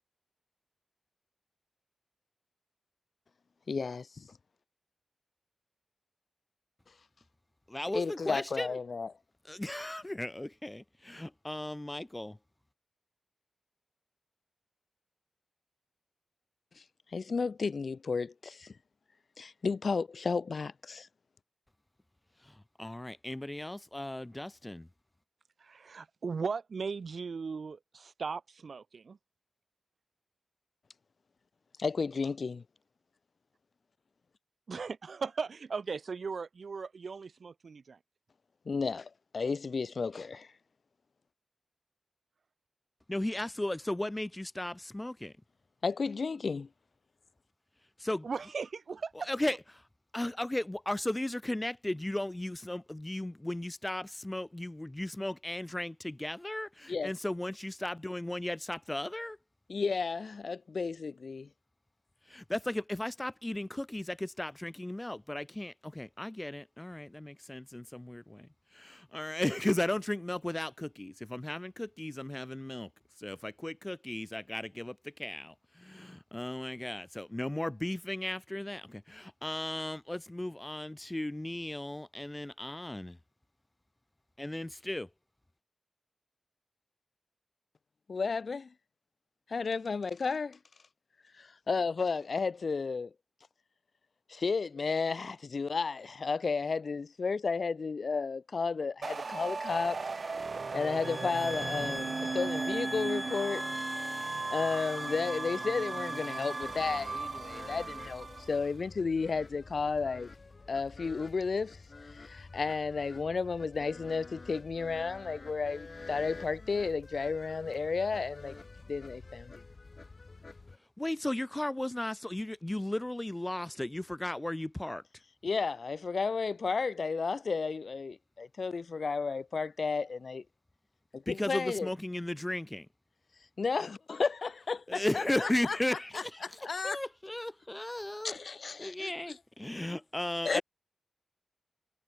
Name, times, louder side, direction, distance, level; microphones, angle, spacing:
voice 1, 3.7-4.3 7.9-9.1 16.8-16.9 17.1-18.7 19.4-21.1 31.8-32.6 38.6-40.5 45.8-46.7 56.9-57.1 59.7-61.5 88.1-88.7 89.5-90.6 91.4-93.1 94.3-100.0 100.7-103.6 104.5-110.3 110.7-111.8 112.1-118.6 118.9-119.6 125.4-130.4 131.1-131.9 133.6-137.0 138.2-139.4 140.4-140.6, left 4 dB, 65° left, 1.6 m, -33 dB
voice 2, 7.7-8.8 9.5-12.4 22.4-24.9 43.1-45.3 48.0-48.3 49.3-49.6 50.1-59.4 62.3-72.9 73.2-83.2 84.4-85.1 121.0-125.0 131.3-132.9 134.9-138.3 138.8-140.6, left 1 dB, 15° left, 1.7 m, -36 dB
voice 3, 25.6-29.2 34.7-38.0 48.2-49.3, right 5 dB, 75° right, 1.5 m, -38 dB
sound 1, 99.0-108.7, right 4 dB, 55° right, 1.7 m, -37 dB
sound 2, 101.0-106.9, equal, 5° right, 4.6 m, -39 dB
sound 3, 106.6-120.8, left 3 dB, 50° left, 6.5 m, -49 dB
wide cardioid pair, 85°, 0 cm